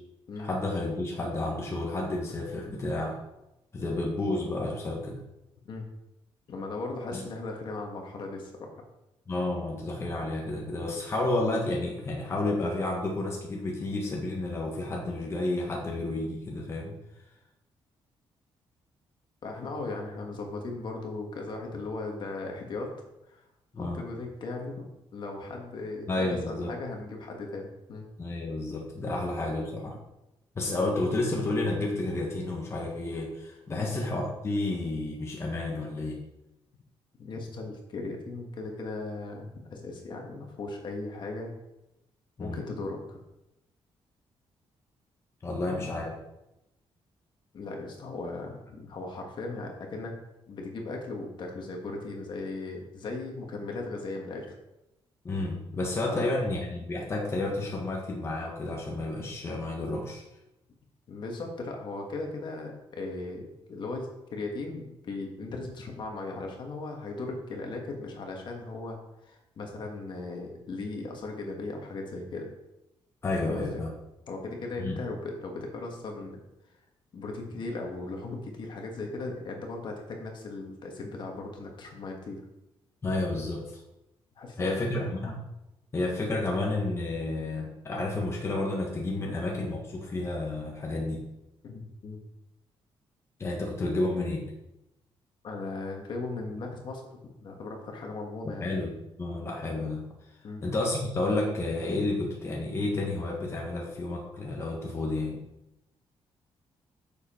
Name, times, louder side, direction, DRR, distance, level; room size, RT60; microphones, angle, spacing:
voice 1, 0.4-3.2 3.7-5.2 7.1-7.2 9.3-17.0 23.7-24.0 26.1-26.7 28.2-30.0 30.5-36.2 42.4-42.6 45.4-46.1 55.2-60.2 73.2-73.9 74.8-75.0 83.0-83.8 84.6-85.3 85.9-91.2 93.4-94.4 98.6-100.0 100.6-105.4, left 2 dB, 25° left, -1 dB, 1.3 m, -31 dB
voice 2, 6.5-8.7 19.4-22.9 23.3-23.4 23.8-24.8 25.1-28.1 33.7-33.9 37.2-41.5 42.4-43.2 45.5-45.9 47.5-50.2 50.5-54.5 56.1-56.3 61.1-72.5 73.4-73.8 74.3-76.4 77.1-82.4 84.4-85.1 89.3-89.4 91.6-92.2 95.4-98.8 100.4-100.6, left 3 dB, 50° left, 2 dB, 1.7 m, -37 dB
7.9 x 6.9 x 4.4 m, 0.91 s
cardioid pair, 150°, 10 cm